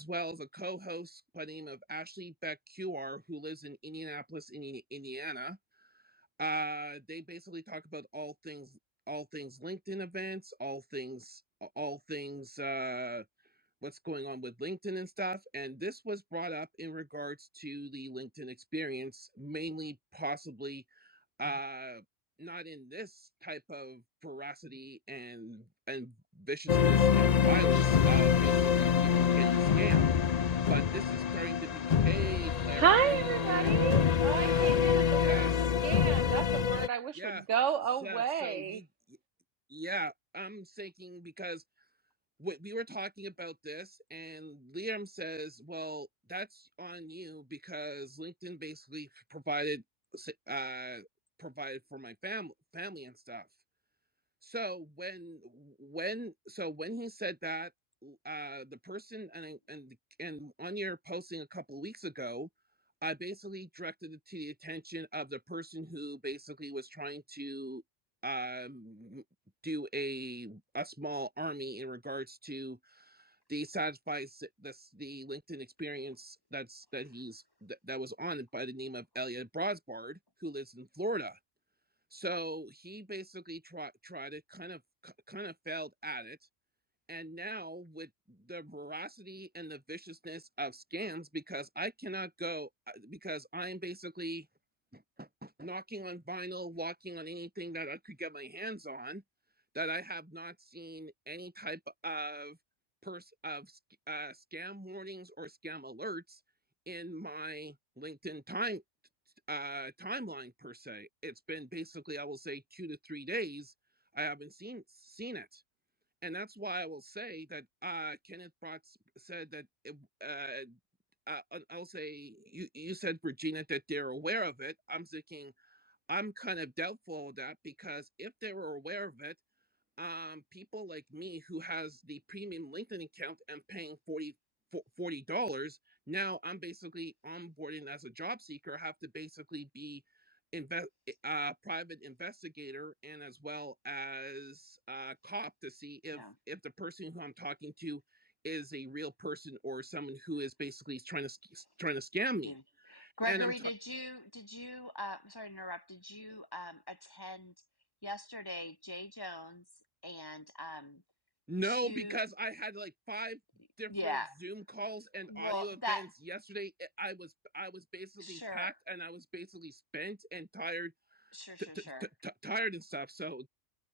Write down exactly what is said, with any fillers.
as well as a co-host by the name of Ashley Beck Q R, who lives in Indianapolis, Indiana. Uh, they basically talk about all things, all things LinkedIn events, all things, all things, uh, what's going on with LinkedIn and stuff. And this was brought up in regards to the LinkedIn experience, mainly possibly, uh, not in this type of veracity and and viciousness and violence of getting scammed, but this is starting to be hey, hi everybody. Oh, I came in with the word scam. That's a word I wish yeah. would go away. So, so we, yeah, I'm thinking because we, we were talking about this, and Liam says, "Well, that's on you because LinkedIn basically provided." Uh, provided for my family family and stuff. So when when so when he said that, uh the person and and and on your posting a couple of weeks ago, I basically directed it to the attention of the person who basically was trying to um do a a small army in regards to the satisfy this the LinkedIn experience that's that he's that, that was on it by the name of Elliot Brosbard, who lives in Florida. So he basically tried tried to kind of kind of failed at it, and now with the veracity and the viciousness of scams, because I cannot go because I'm basically knocking on vinyl, walking on anything that I could get my hands on, that I have not seen any type of Pers- of uh, scam warnings or scam alerts in my LinkedIn time uh, timeline per se. It's been basically, I will say, two to three days. I haven't seen seen it, and that's why I will say that uh, Kenneth Bratz said that it, uh, uh, I'll say you you said, Regina, that they're aware of it. I'm thinking I'm kind of doubtful of that, because if they were aware of it, Um, people like me who has the premium LinkedIn account and paying forty dollars, now I'm basically onboarding as a job seeker, have to basically be invest uh private investigator and as well as uh cop to see if yeah. if the person who I'm talking to is a real person or someone who is basically trying to trying to scam me. Yeah. Gregory, ta- did you did you uh sorry to interrupt, did you um attend yesterday Jay Jones and um no two... because I had like five different yeah. Zoom calls and well, audio that... events yesterday. I was I was basically sure. packed, and I was basically spent and tired sure sure t- sure t- t- tired and stuff. So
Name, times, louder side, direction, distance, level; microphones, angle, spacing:
voice 1, 0.0-6.1 6.4-8.8 9.1-13.2 13.8-22.0 22.4-30.4 30.7-33.8 34.3-34.8 35.1-35.9 37.2-37.4 38.0-38.9 39.7-41.6 42.4-49.8 50.1-51.1 51.4-53.5 54.4-57.7 58.0-62.5 63.0-67.8 68.2-69.2 69.6-81.4 82.1-86.4 87.1-94.5 94.9-99.2 99.7-102.6 103.0-103.8 104.1-106.4 106.9-108.8 109.5-113.7 114.1-115.6 116.2-120.8 121.3-129.3 130.0-134.3 134.7-135.8 136.1-140.0 140.5-148.0 148.4-152.6 152.9-153.5 161.5-163.4 163.8-164.2 164.4-170.9 171.2-171.3 171.6-173.5, right 1 dB, 5° right, 4.0 m, -40 dB
sound 1, 26.7-36.9, left 7 dB, 45° left, 0.5 m, -26 dB
voice 2, 32.8-35.5 35.8-38.8, right 8 dB, 70° right, 1.5 m, -30 dB
voice 3, 152.9-157.5 158.0-159.6 160.0-161.0 161.6-162.2 163.9-164.3 165.3-166.1 168.2-168.7 171.3-172.0, left 1 dB, 15° left, 3.1 m, -40 dB
omnidirectional pair, 1.3 m